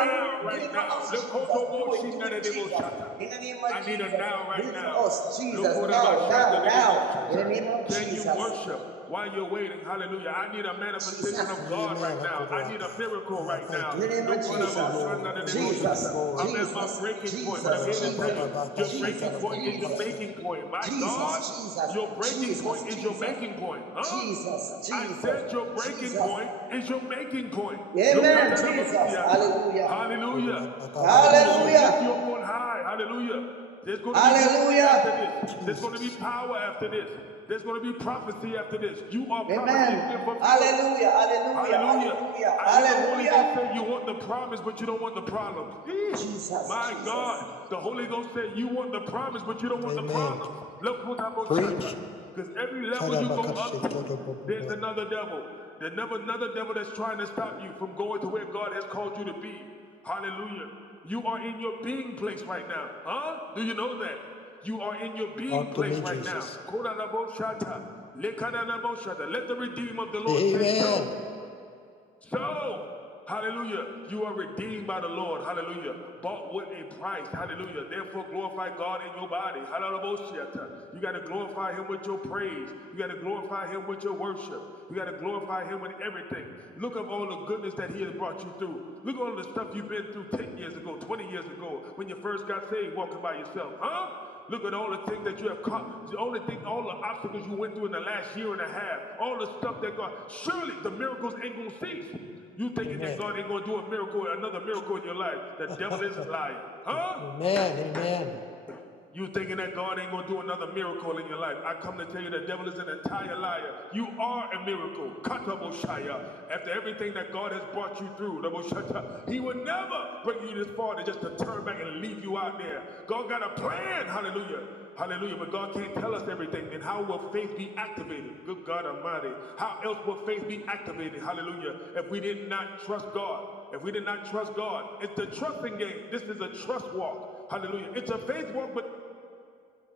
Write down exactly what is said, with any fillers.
right now. In the name of Jesus. I need it now, right now. Jesus, now, now, now. In the name of Jesus. Can you worship while you're waiting? Hallelujah. I need a manifestation of God right now. I need a miracle right now. In the name of Jesus. Jesus. I'm at my breaking point. But I'm here to tell you, your breaking point is your making point. My God, your breaking point is your making point. Huh? Jesus. I said your breaking point is your making point. Amen. Jesus. Hallelujah. Hallelujah. Hallelujah. You're on high. Hallelujah. There's going to be Hallelujah. After this. There's going to be power after this. There's going to be prophecy after this. You are prophesying. Hallelujah. Hallelujah. Hallelujah. Hallelujah. Say you want the promise, but you don't want the problem. Jesus. My Jesus. God. The Holy Ghost said you want the promise, but you don't want Amen. The problem. Look what happens. Because every level you go up, there's another devil. There's never another devil that's trying to stop you from going to where God has called you to be. Hallelujah. You are in your being place right now. Huh? Do you know that? You are in your being place right now. Let the Redeemer of the Lord say so. So, hallelujah, you are redeemed by the Lord. Hallelujah. Bought with a price. Hallelujah. Therefore, glorify God in your body. Hallelujah. You got to glorify Him with your praise. You got to glorify Him with your worship. You got to glorify Him with everything. Look at all the goodness that He has brought you through. Look at all the stuff you've been through ten years ago, twenty years ago, when you first got saved walking by yourself. Huh? Look at all the things that you have caught, all the things, all the obstacles you went through in the last year and a half, all the stuff that God, surely the miracles ain't going to cease. You thinking Amen. That God ain't going to do a miracle, another miracle in your life. The devil is lying. Huh? Amen. Amen. You thinking that God ain't going to do another miracle in your life. I come to tell you the devil is an entire liar. You are a miracle. After everything that God has brought you through, He would never bring you this far to just to turn back and leave you out there. God got a plan. Hallelujah. Hallelujah. But God can't tell us everything. Then how will faith be activated? Good God Almighty. How else will faith be activated? Hallelujah. If we did not trust God. If we did not trust God. It's the trusting game. This is a trust walk. Hallelujah. It's a faith walk, but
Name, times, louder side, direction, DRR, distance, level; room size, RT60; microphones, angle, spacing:
voice 1, 0.0-2.9 3.7-5.0 5.5-6.4 6.7-7.5 7.9-8.8 9.1-13.9 14.2-16.1 16.4-18.5 18.8-21.4 21.9-24.3 24.9-27.7 28.1-29.5 29.9-30.6 31.1-33.4 33.9-35.3 35.8-37.0 37.5-40.7 41.5-42.1 42.6-44.0 44.3-46.2 46.7-47.4 47.7-48.8 49.1-50.4 50.8-51.7 52.6-53.9 54.5-55.4 55.8-57.7 58.0-59.1 59.4-59.5 60.1-60.6 61.1-64.1 64.7-67.8 68.2-71.0 72.3-72.8 73.3-73.8 74.1-75.9 76.2-80.7 81.0-82.6 82.9-84.6 84.9-86.4 86.8-88.3 88.6-88.7 89.0-90.9 91.3-94.1 94.5-95.8 96.1-96.4 96.6-97.1 97.4-102.0 102.6-105.4 105.8-106.5 106.9-107.2 107.6-107.7 107.9-108.0 109.2-111.7 112.1-116.2 116.5-118.8 119.3-120.9 121.5-122.8 123.1-124.6 125.0-128.2 128.7-131.7 132.1-133.4 133.8-134.8 135.2-135.5 135.8-135.9 136.3-137.1 137.5-138.7, left 2 dB, 10° left, 2 dB, 1.4 m, -33 dB
voice 2, 0.5-1.0 1.5-1.6 1.9-2.8 3.2-4.2 4.6-7.0 7.3-8.4 11.0-11.4 13.9-14.9 15.5-16.1 16.4-16.9 17.3-18.4 18.9-20.0 20.8-21.9 22.2-23.3 24.0-25.4 25.8-25.9 26.1-26.3 27.9-29.9 31.0-31.9 34.1-35.0 39.5-40.0 40.4-43.4 46.2-46.6 46.9-47.2, right 6 dB, 70° right, 4 dB, 1.4 m, -24 dB
voice 3, 11.6-12.9 13.4-14.1 14.5-16.5 17.7-18.9 19.2-19.4 19.8-20.0 30.3-31.7 35.6-36.1 49.7-50.4 51.5-51.9 53.0-54.0 54.4-54.7 65.5-66.6 70.3-71.1 102.8-103.2 105.7-106.0 107.2-108.3, left 5 dB, 35° left, 7 dB, 1.0 m, -31 dB
22.5 x 11.0 x 4.0 m, 2.3 s
cardioid pair, 110°, 17 cm